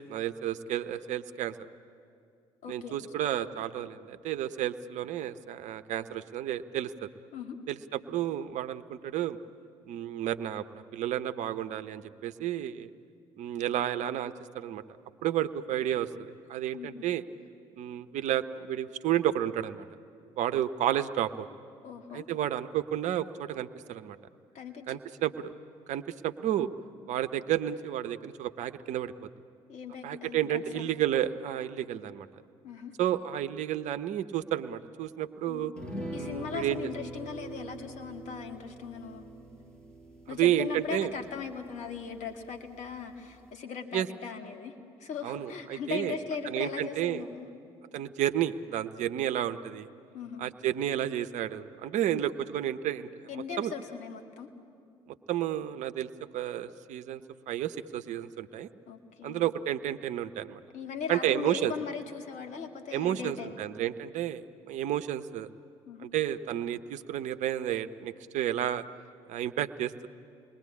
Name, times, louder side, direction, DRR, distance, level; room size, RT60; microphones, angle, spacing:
voice 1, 0.1-1.5 2.7-7.1 7.7-9.4 9.9-12.9 13.4-14.8 15.2-17.2 17.8-19.8 20.4-21.5 22.1-24.2 24.9-25.5 25.9-26.7 27.1-29.3 30.0-32.3 33.0-35.7 36.1-36.8 40.3-41.1 43.9-44.1 45.2-46.1 46.5-47.2 47.9-49.9 50.4-53.1 53.3-53.7 55.3-57.2 57.5-58.7 59.2-60.6 61.1-61.7 62.9-65.5 66.0-68.8 69.3-70.1, right 11 dB, 60° right, 11 dB, 0.9 m, -31 dB
voice 2, 2.6-3.0 7.3-7.6 16.7-17.0 21.8-22.3 24.5-25.0 29.7-30.9 32.6-32.9 35.5-35.6 36.1-39.2 40.3-47.5 50.1-50.4 53.3-54.5 58.9-59.4 60.7-63.6 65.9-66.1, left 6 dB, 60° left, 4 dB, 2.4 m, -39 dB
sound 1, 35.8-42.6 42.9-43.0 43.3-43.5, right 2 dB, 5° left, 5.2 m, -43 dB
29.0 x 21.5 x 8.5 m, 2.4 s
hypercardioid pair, 50°, 14 cm